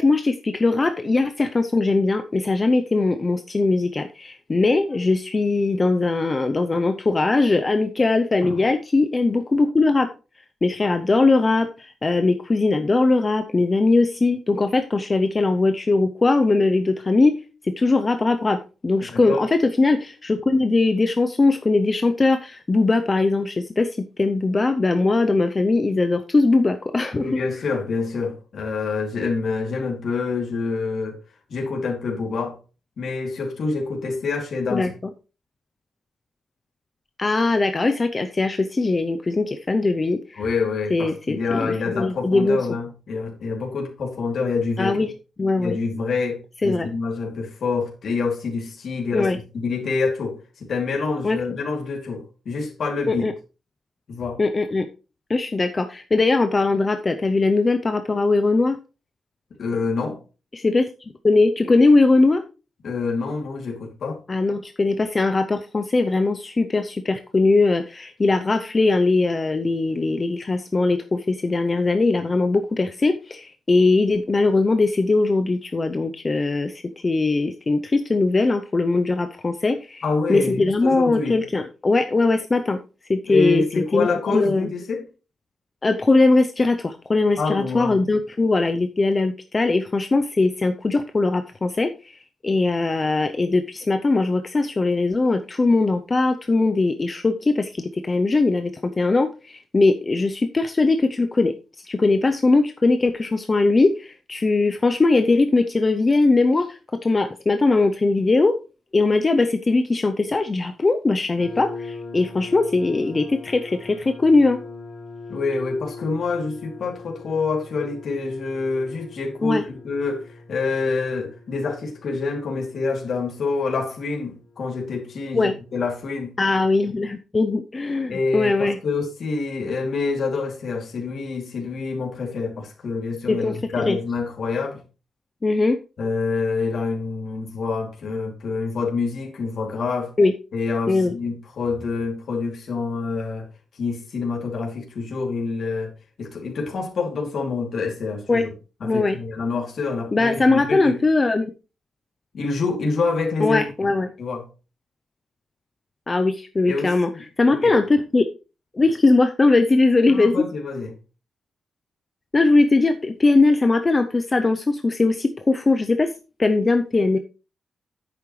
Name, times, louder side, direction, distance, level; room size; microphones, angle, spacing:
voice 1, 0.0-10.1 10.6-17.3 17.6-23.9 24.2-27.3 34.7-34.9 37.2-40.4 40.9-42.6 44.8-45.1 45.4-45.8 46.6-46.9 49.1-49.4 51.2-51.4 53.1-53.3 54.4-54.9 55.3-58.8 60.5-60.8 61.2-62.4 64.3-80.0 80.3-82.8 83.1-83.6 83.9-84.7 85.8-92.2 92.4-108.5 108.9-114.6 119.4-119.6 125.3-125.5 126.4-128.8 133.3-134.0 135.4-135.8 140.2-140.3 140.9-141.1 148.3-148.4 148.8-149.2 150.1-151.5 153.4-154.1 156.1-157.1 157.4-158.2 158.7-160.5 162.3-166.1 166.4-167.2, left 3 dB, 20° left, 0.5 m, -20 dB
voice 2, 19.0-19.4 27.2-31.2 31.5-32.6 33.0-34.9 40.3-45.0 45.6-53.2 54.1-54.4 59.6-60.2 62.8-64.2 80.0-81.4 83.3-85.1 87.4-88.0 115.3-126.3 128.1-134.8 136.0-140.1 140.5-143.5 143.8-145.9 146.2-148.5 148.8-151.0 152.3-153.6 154.2-154.4 156.7-157.2 157.5-157.8 160.1-160.9, left 4 dB, 55° left, 2.6 m, -26 dB
sound 1, 111.4-125.8, left 4 dB, 75° left, 2.4 m, -40 dB
10.5 x 8.3 x 3.2 m
wide cardioid pair, 180°, 0 cm